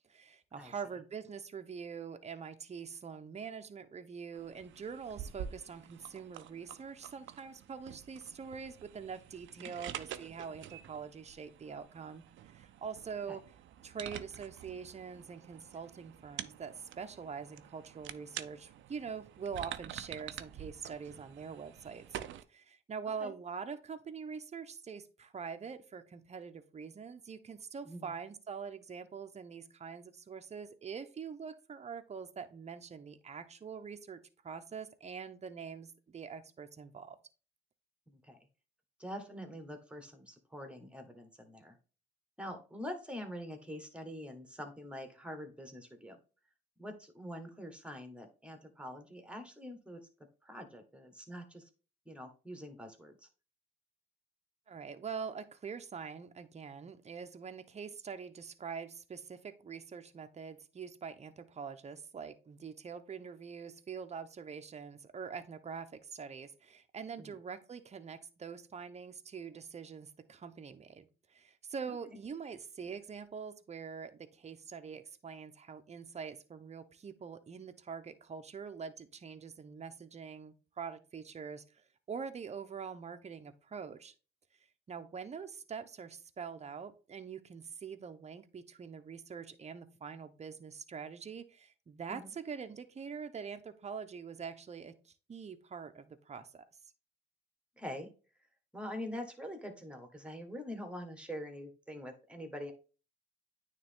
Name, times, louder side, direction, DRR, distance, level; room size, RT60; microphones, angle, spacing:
voice 1, 0.1-12.2 12.5-13.4 13.8-22.2 22.5-37.2 54.7-84.1 84.9-96.6, right 6 dB, 35° right, 8 dB, 0.8 m, -44 dB
sound 1, 4.3-22.4, right 11 dB, 75° right, 0.5 m, -48 dB
voice 2, 38.1-38.4 39.0-41.8 42.4-46.2 46.8-50.0 50.4-51.7 52.0-53.3 67.2-67.4 71.9-72.2 92.1-92.3 97.8-98.1 98.7-102.7, equal, 5° right, 6 dB, 1.5 m, -45 dB
9.4 x 3.3 x 3.6 m, 0.35 s
cardioid pair, 90°, 20 cm